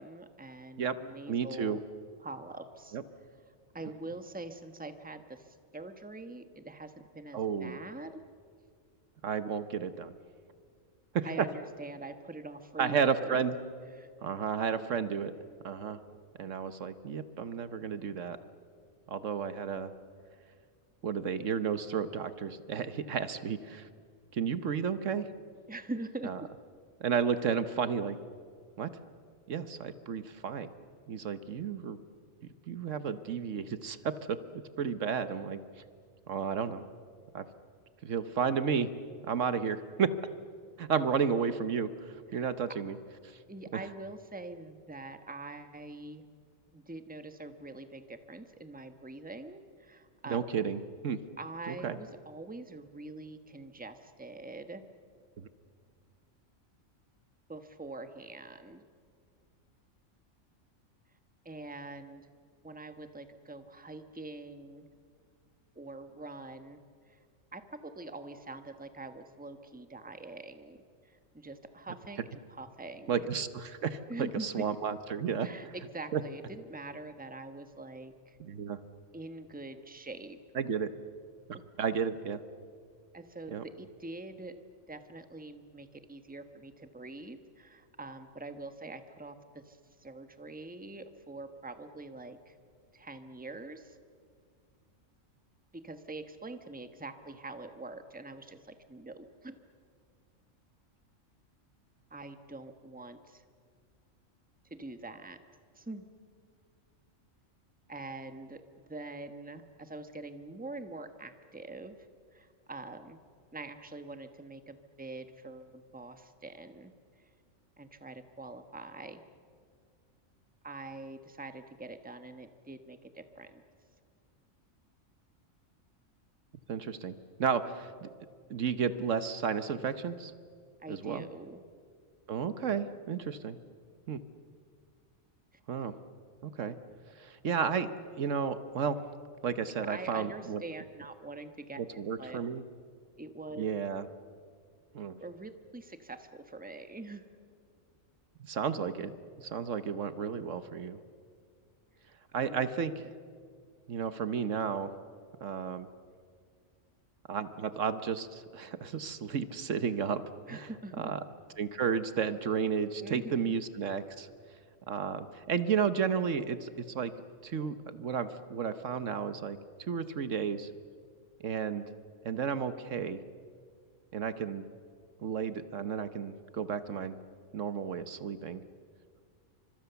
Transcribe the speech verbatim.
them and Yep, me too. nasal polyps. Yep. I will say since I've had the surgery, it hasn't been as Oh, bad. I won't get it done. I understand. I put it off for I had a friend years. uh-huh, I had a friend do it. Uh-huh. And I was like, "Yep, I'm never gonna do that." Although I had a what are they? Ear, nose, throat doctors he asked me, "Can you breathe okay?" Uh, and I looked at him funny like, "What?" "Yes, I breathe fine." He's like, "You you you have a deviated septum. It's pretty bad." I'm like, "Oh, I don't know. I feel fine to me. I'm out of here. I'm running away from you. You're not touching me." Y- I will say that I did notice a really big difference in my breathing. No Um, kidding. Hmm. I Okay. was always really congested beforehand. And when I would like go hiking or run, I probably always sounded like I was low key dying, just huffing and Like a puffing. s like a swamp monster, yeah. Exactly. It didn't matter that I was like Yeah, in good shape. I get it. I get it, yeah. And so Yep. th- it did definitely make it easier for me to breathe. Um, but I will say I put off the surgery for probably like ten years because they explained to me exactly how it worked. And I was just like, no, I don't want to do that. And then as I was getting more and more active, um, and I actually wanted to make a bid for Boston and try to qualify, I decided to get it done and it did make a difference. It's interesting. Now, d do you get less sinus infections I as well? do. Okay, interesting. Hmm. Wow. Okay. Yeah, I you know, well, like I said, I I found what understand not wanting to get what's it, worked for but me. it was Yeah. Mm. a really successful for me. Sounds like it. Sounds like it went really well for you. I I think, you know, for me now, um, I I I'll just sleep sitting up, uh, to encourage that drainage, take the Mhm. Mucinex, uh, and, you know, generally, it's it's like two what I've what I found now is, like, two or three days, and and then I'm okay, and I can lay d and then I can go back to my normal way of sleeping.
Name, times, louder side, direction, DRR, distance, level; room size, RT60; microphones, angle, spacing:
voice 1, 0.0-1.8 2.2-3.0 3.7-8.2 11.2-13.4 13.9-14.1 25.7-26.5 42.3-42.4 43.5-46.2 46.7-50.6 51.4-54.8 57.5-58.8 61.4-62.3 62.6-64.9 65.7-66.8 67.1-67.2 67.5-70.8 71.0-73.3 74.1-74.6 75.4-78.4 79.1-80.4 81.5-81.6 83.1-84.5 84.9-92.6 92.9-94.0 95.7-99.6 102.1-103.4 104.6-105.4 105.7-106.1 107.9-112.0 112.3-113.2 113.5-116.9 117.2-117.3 117.8-119.2 120.6-123.6 130.8-131.6 135.8-135.9 139.9-141.8 142.2-142.4 143.2-143.6 145.2-147.3 152.5-152.7 160.5-161.1 163.0-163.6, right 2 dB, 5° right, 8 dB, 1.2 m, -44 dB
voice 2, 1.3-1.8 2.9-3.0 7.3-7.8 9.2-10.1 11.1-11.5 12.8-13.5 14.2-15.3 15.6-16.0 16.4-18.4 19.1-19.9 21.0-23.9 24.3-25.3 26.2-26.4 27.0-28.2 28.8-28.9 29.5-30.7 31.1-32.0 32.7-35.6 36.3-36.8 37.3-37.4 38.0-38.9 39.2-40.1 40.8-42.9 43.7-43.8 50.3-51.2 51.7-52.0 55.4-55.5 73.1-75.5 76.1-76.2 78.4-78.8 80.5-80.9 81.5-82.4 83.5-83.6 126.7-128.1 128.5-130.3 130.9-131.2 132.3-133.6 134.1-134.2 135.7-135.9 136.4-136.8 137.2-139.0 139.4-140.6 141.8-142.6 143.6-144.0 144.9-145.2 148.4-149.1 149.4-151.0 152.3-153.1 153.9-154.9 155.4-155.9 157.3-160.2 160.5-160.7 161.0-161.2 161.6-164.3 164.9-167.1 167.4-169.6 169.9-170.7 171.4-171.8 172.2-173.2 174.1-174.6 175.2-177.2 177.5-178.6, right 6 dB, 70° right, 12 dB, 1.3 m, -32 dB
30.0 x 25.5 x 7.0 m, 2.1 s
omnidirectional pair, 1.4 m